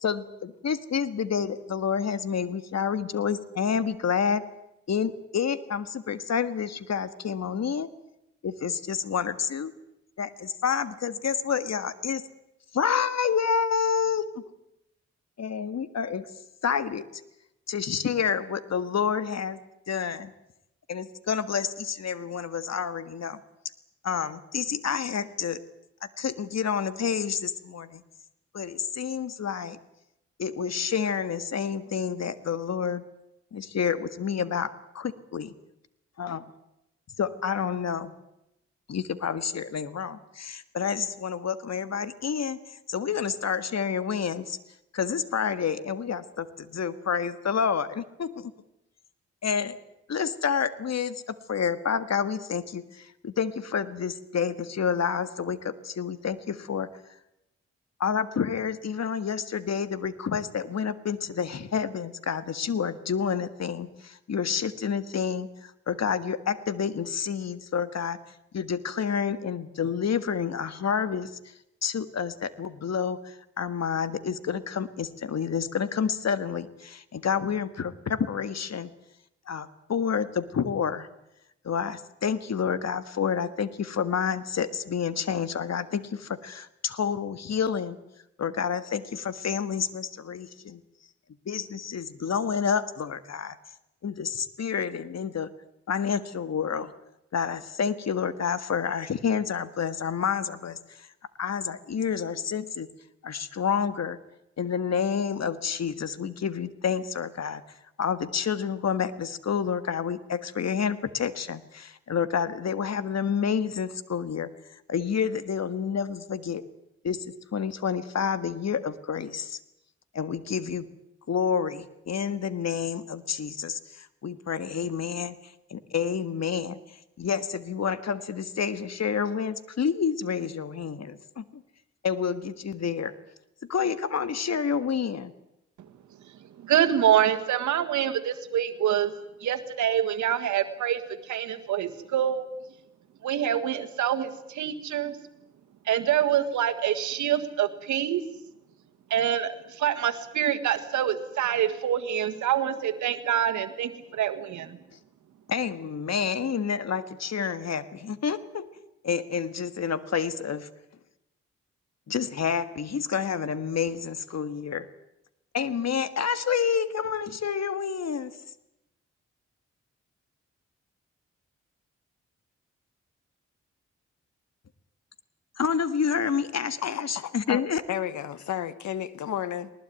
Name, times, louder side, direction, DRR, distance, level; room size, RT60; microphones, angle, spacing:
voice 1, 0.0-4.4 4.9-7.9 8.4-9.7 10.2-12.2 12.7-14.3 15.4-16.3 16.6-17.2 17.7-19.6 19.9-20.3 20.9-23.4 24.0-25.6 26.2-28.0 28.5-29.8 30.4-33.0 33.5-34.7 34.9-35.5 36.2-36.4 37.2-38.1 38.9-44.6 44.9-48.5 49.4-49.8 50.1-56.9 58.0-68.2 68.5-71.4 71.8-78.9 79.5-81.1 81.6-88.0 88.4-90.8 91.4-93.5 94.0-95.5 95.9-96.9 97.3-101.1 101.4-102.9 103.2-104.2 104.6-107.6 108.0-114.5 114.9-116.6 117.0-119.6 120.1-120.9 121.3-126.8 127.2-131.6 132.0-133.1 133.7-135.3 155.5-158.7 159.0-160.7 162.1-164.9 165.5-168.3 175.6-177.8, left 7 dB, 65° left, 14 dB, 1.7 m, -29 dB
voice 2, 136.6-139.1 139.4-141.0 141.3-142.4 143.2-145.2 145.9-148.2 149.1-154.8, right 10 dB, 85° right, 10 dB, 1.7 m, -26 dB
voice 3, 176.8-177.6 177.9-179.7, left 11 dB, 80° left, 16 dB, 1.2 m, -32 dB
20.0 x 20.0 x 9.4 m, 0.86 s
supercardioid pair, 40°, 29 cm